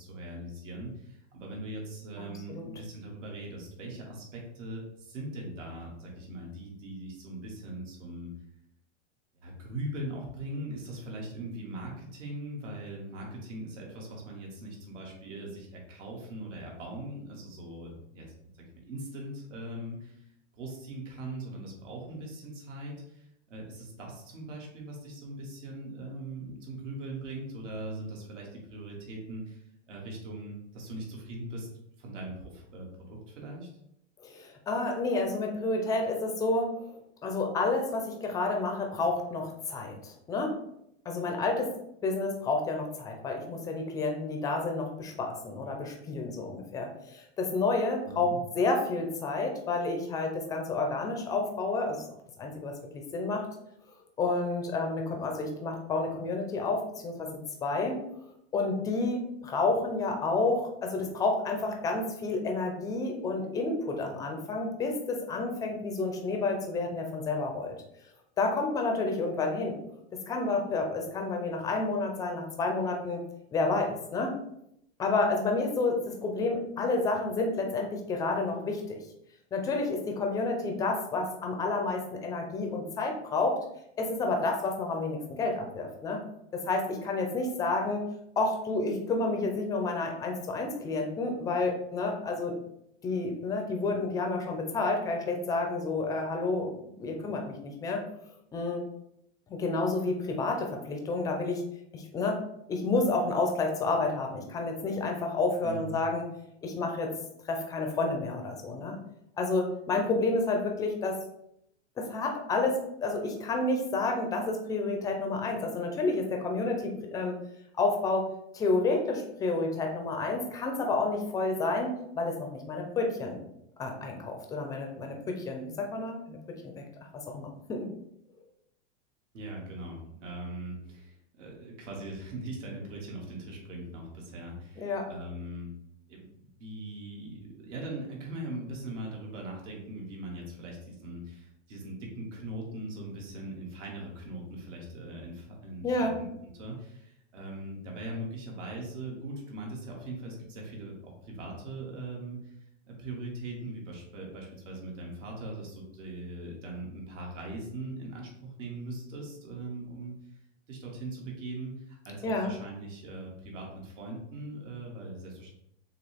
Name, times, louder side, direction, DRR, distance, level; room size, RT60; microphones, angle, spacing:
voice 1, 0.0-8.3 9.4-18.3 18.9-20.3 20.5-31.7 32.0-33.7 48.0-48.4 105.6-106.0 129.3-135.7 136.1-146.1 146.4-152.6 152.9-160.2 160.7-165.5, right 1 dB, 80° right, -2 dB, 1.7 m, -40 dB
voice 2, 2.2-2.7 34.2-36.9 37.2-40.6 41.1-41.7 42.0-52.0 52.4-53.5 54.2-57.3 57.6-58.0 58.5-67.7 68.4-69.8 70.3-73.2 73.5-74.3 75.0-79.0 79.5-83.6 84.0-86.2 86.5-88.0 88.4-92.5 93.0-98.0 98.5-98.8 99.5-101.6 101.9-102.4 102.7-106.3 106.6-107.1 107.5-109.0 109.4-111.2 112.0-117.4 117.8-118.3 118.5-123.4 123.8-126.4 126.6-126.8 127.3-127.9 134.8-135.1 145.8-146.2 162.2-162.5, left 3 dB, 10° left, 2 dB, 0.4 m, -30 dB
6.7 x 2.3 x 3.4 m, 0.78 s
supercardioid pair, 145°, 36 cm